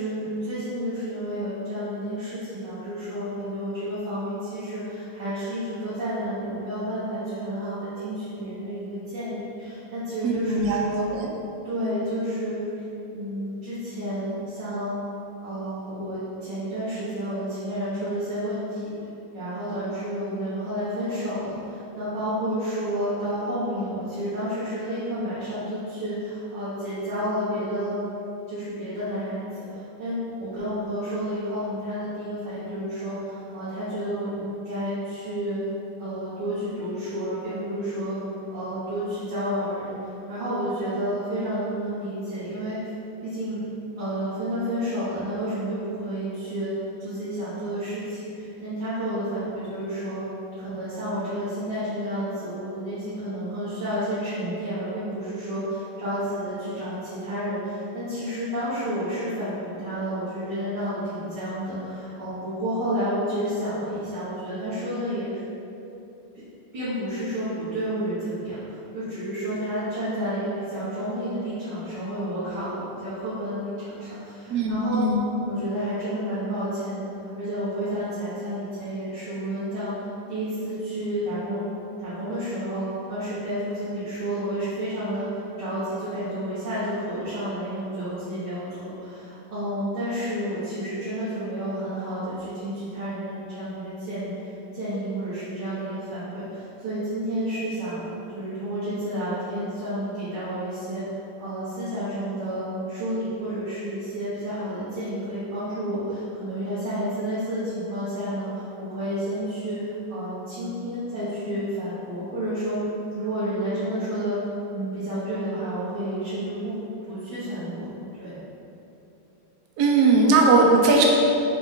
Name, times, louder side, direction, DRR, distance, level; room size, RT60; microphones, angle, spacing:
voice 1, 0.0-11.1 11.6-12.8 13.1-15.1 15.4-18.9 19.3-28.0 28.5-29.4 29.7-35.6 36.0-38.2 38.5-42.8 43.2-43.6 44.0-46.7 47.0-50.2 50.6-65.4 66.7-75.1 75.4-77.1 77.4-81.7 82.0-85.3 85.6-98.0 98.3-101.0 101.4-112.8 113.1-114.4 114.7-116.8 117.1-117.9 118.2-118.3, equal, 55° right, -14 dB, 1.8 m, -30 dB
voice 2, 10.2-10.8 11.1-11.3 11.8-12.0 74.5-75.2 119.8-121.1, right 3 dB, 80° right, -1 dB, 0.9 m, -19 dB
5.8 x 2.4 x 3.6 m, 2.9 s
omnidirectional pair, 2.4 m